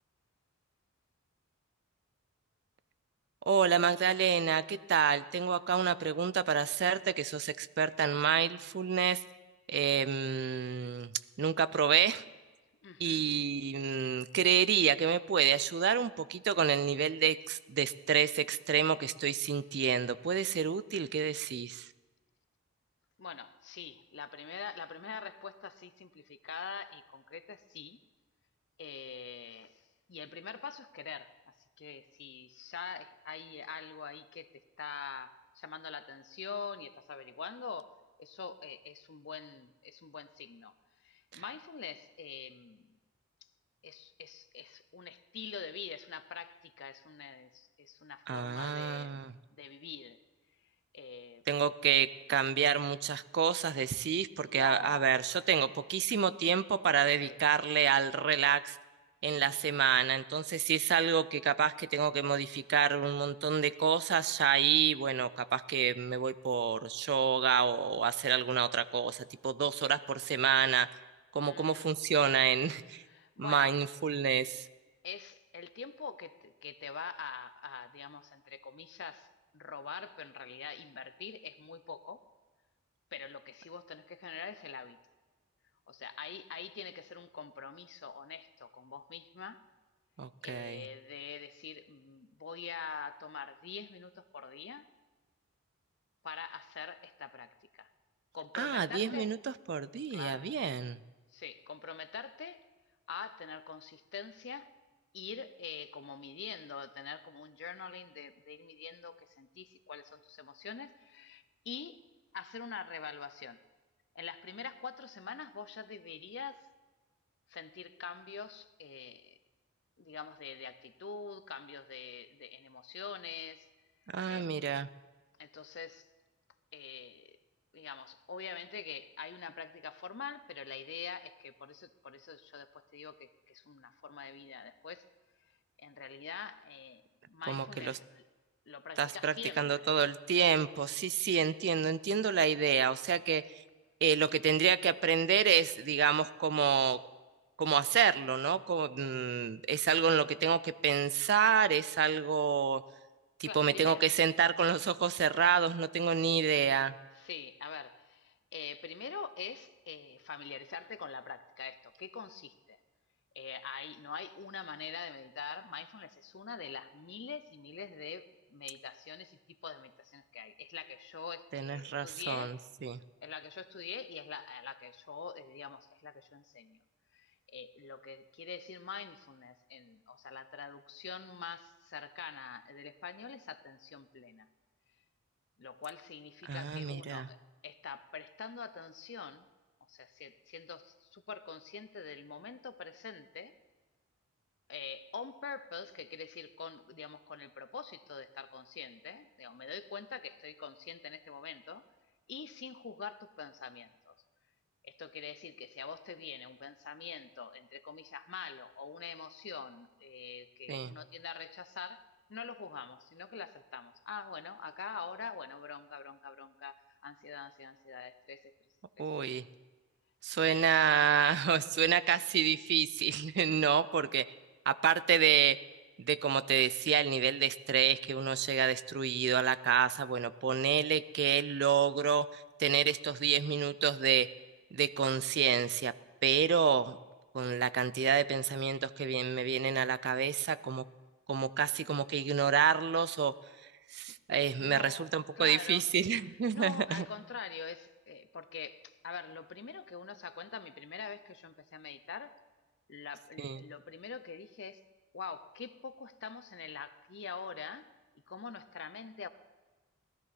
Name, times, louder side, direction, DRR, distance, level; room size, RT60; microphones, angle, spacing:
voice 1, 3.5-9.2 9.7-11.1 11.4-12.2 13.0-21.9 41.3-41.4 48.3-49.3 51.5-58.8 59.2-70.9 71.3-73.0 73.4-74.6 90.2-90.8 98.5-99.4 99.7-101.0 124.1-124.9 137.5-137.9 139.0-143.4 144.0-147.0 147.6-152.8 153.4-156.9 171.5-172.6 172.8-173.0 186.5-187.3 210.7-210.9 219.0-219.4 220.2-224.2 224.7-225.6 226.0-234.3 234.7-235.9 236.2-237.0 237.3-240.8 241.3-243.3 243.9-247.0 253.4-253.6, right 7 dB, 55° right, 17 dB, 0.4 m, -29 dB
voice 2, 12.8-13.3 23.2-28.0 28.8-29.8 30.1-34.5 34.8-40.7 41.0-42.9 43.8-50.2 50.9-51.4 54.5-55.4 57.2-57.4 59.4-59.6 71.4-71.9 73.0-73.8 75.0-79.3 79.5-82.2 83.1-85.0 85.9-89.6 90.4-94.9 96.2-97.9 98.3-99.3 100.1-100.5 101.3-102.6 103.1-104.7 105.1-112.0 112.3-113.6 114.1-116.7 117.5-119.3 120.0-123.7 124.3-124.5 125.4-126.1 126.7-127.4 127.7-135.0 135.8-137.0 137.3-138.2 138.7-139.7 153.5-154.1 156.3-156.4 157.2-162.8 163.4-172.6 173.2-176.8 177.1-184.5 185.6-187.4 187.6-189.5 189.9-193.5 194.7-201.8 202.3-204.2 204.8-218.5 219.0-219.1 220.5-220.7 244.6-245.1 245.4-245.9 246.5-252.4 252.9-254.8 255.1-257.9 258.3-259.3, left 6 dB, 60° left, 14 dB, 0.6 m, -44 dB
18.0 x 13.0 x 4.1 m, 1.3 s
head